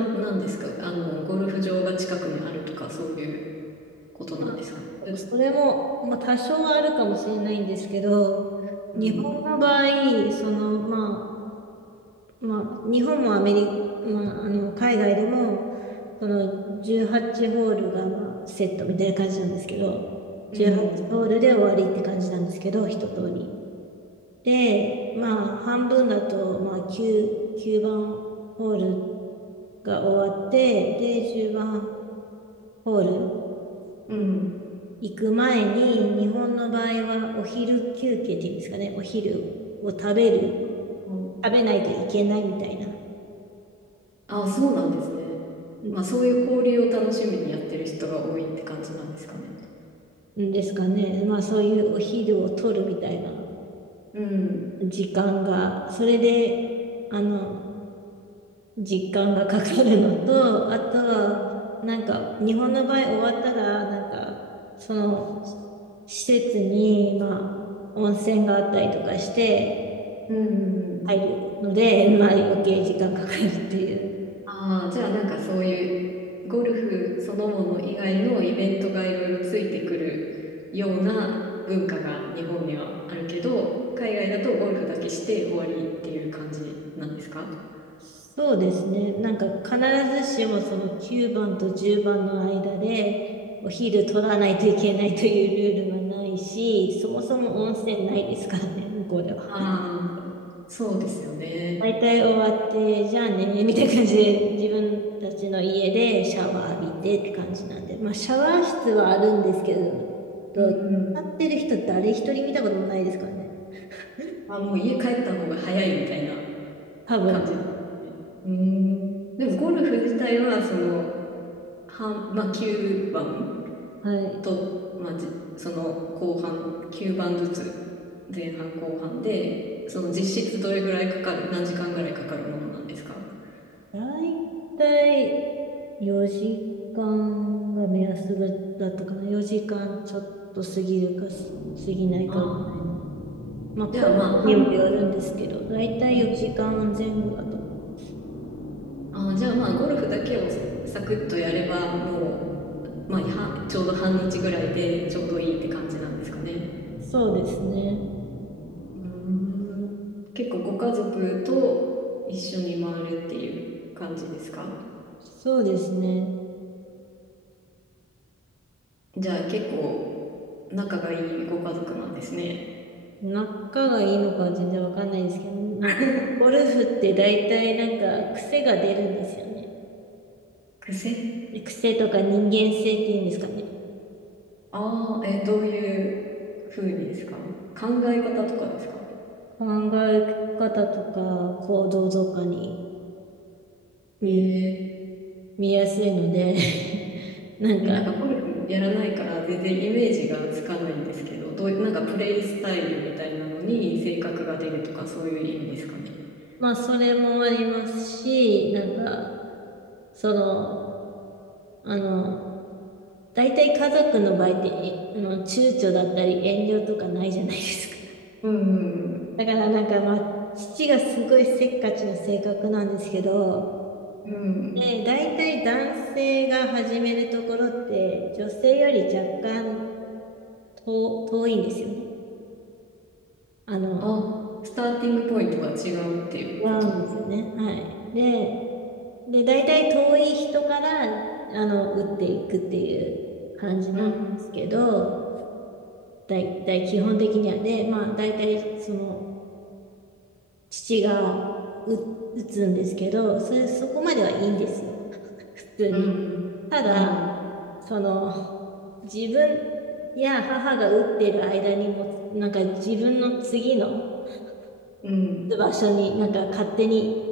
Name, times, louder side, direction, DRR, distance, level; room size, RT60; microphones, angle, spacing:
voice 1, 0.0-3.4 4.3-5.1 8.9-9.3 20.5-21.0 34.1-34.5 41.1-41.3 44.3-45.3 45.9-49.5 54.1-54.6 61.3-61.4 70.3-71.1 74.5-75.9 76.4-80.2 80.7-81.3 81.7-87.5 99.5-100.3 100.7-101.8 110.5-111.1 114.5-116.4 117.3-117.6 118.0-118.2 118.4-121.1 121.9-123.5 124.4-124.6 125.0-125.3 125.6-126.7 126.9-127.7 128.3-129.6 129.9-133.2 142.3-142.5 143.9-144.7 146.1-146.2 149.1-152.4 153.1-156.6 158.9-160.0 160.3-161.7 162.3-163.6 164.0-164.7 169.1-170.0 170.7-172.6 175.8-176.2 180.8-181.2 184.7-186.1 186.7-189.1 194.2-194.7 197.8-206.1 218.4-219.2 224.2-224.8 234.0-234.2 234.8-236.5 243.9-244.1 255.9-256.3 256.9-257.2 265.0-265.5, equal, 15° right, -3 dB, 0.9 m, -26 dB
voice 2, 5.1-5.8 6.0-8.5 9.0-11.2 12.4-13.7 14.0-15.6 16.2-20.0 20.6-23.5 24.4-28.2 28.6-29.0 29.8-31.9 32.9-33.3 34.2-34.3 35.0-39.4 39.8-40.5 41.4-42.9 45.8-45.9 50.4-53.5 54.8-56.6 57.1-57.6 58.8-61.4 61.8-64.4 64.9-65.3 66.1-67.5 68.0-69.7 71.1-74.1 88.4-93.2 93.6-99.5 101.8-110.1 110.5-110.7 111.1-114.4 117.1-117.5 124.0-124.4 133.9-134.4 134.8-135.3 136.0-136.6 136.9-140.2 140.6-141.4 141.9-143.1 143.8-144.2 144.4-147.7 157.1-158.0 165.4-166.3 173.2-173.5 173.7-175.9 176.4-179.7 181.7-183.6 189.6-190.2 190.6-192.7 194.2-194.4 195.6-198.0 206.6-209.3 210.2-210.8 211.8-212.4 213.4-217.9 219.4-220.2 220.8-223.7 224.8-229.8 230.9-232.0 233.7-234.1 236.6-237.8 238.1-238.5 239.3-241.2 241.5-243.1 243.6-244.1 244.6-245.1 246.3-249.2 250.7-251.4 251.9-252.0 252.4-255.0 255.8-256.1 256.7-257.2 257.9-258.4 259.0-259.6 260.2-264.0 265.5-267.1, right 2 dB, 45° right, 4 dB, 0.5 m, -23 dB
sound 1, 141.3-159.9, left 1 dB, 50° left, 0.6 m, -37 dB
13.0 x 5.7 x 2.9 m, 2.9 s
head